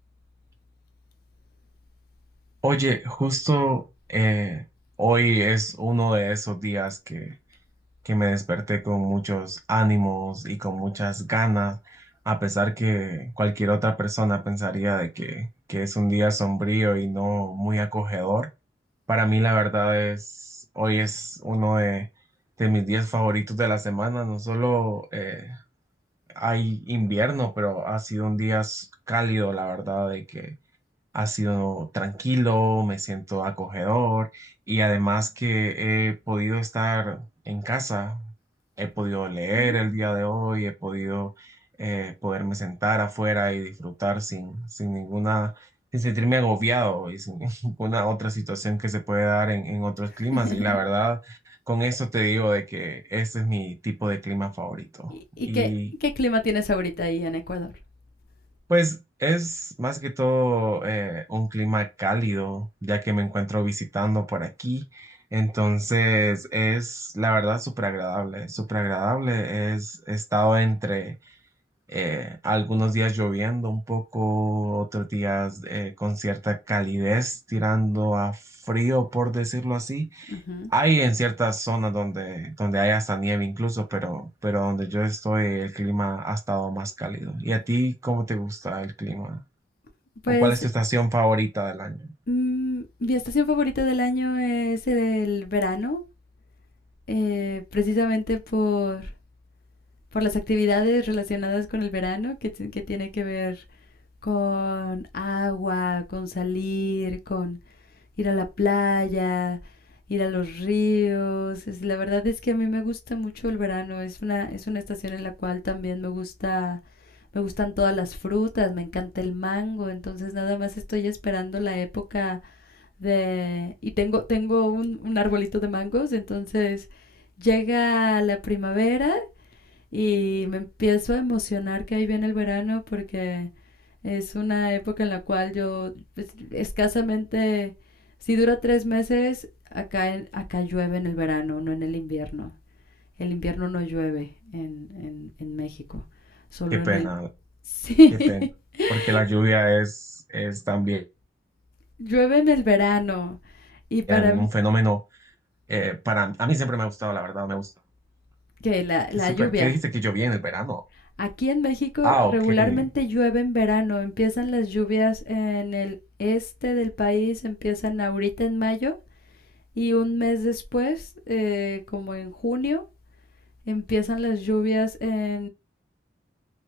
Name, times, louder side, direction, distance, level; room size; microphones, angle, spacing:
voice 1, 2.6-4.6 5.0-7.3 8.0-18.5 19.1-22.1 22.6-25.6 26.4-30.5 31.1-38.2 38.8-45.7 45.9-55.1 55.4-55.9 58.7-71.1 71.9-80.4 80.7-89.4 90.3-92.1 146.7-147.3 148.3-148.4 148.9-151.1 154.1-155.0 155.7-157.7 159.3-160.8 162.0-162.8, right 1 dB, 15° right, 0.4 m, -25 dB
voice 2, 50.3-50.8 55.1-55.7 56.0-57.7 80.3-80.7 90.2-90.6 92.3-96.0 97.1-99.1 100.1-103.6 104.2-107.6 108.2-109.6 110.1-116.8 117.3-122.4 123.0-126.8 127.4-129.3 129.9-133.5 134.0-137.7 138.3-139.4 139.7-142.5 143.2-146.0 146.5-147.1 147.7-148.5 148.7-149.2 152.0-153.4 153.9-154.5 158.6-159.8 161.2-169.0 169.8-172.8 173.7-175.5, left 2 dB, 55° left, 0.6 m, -25 dB
3.0 x 2.9 x 2.9 m
head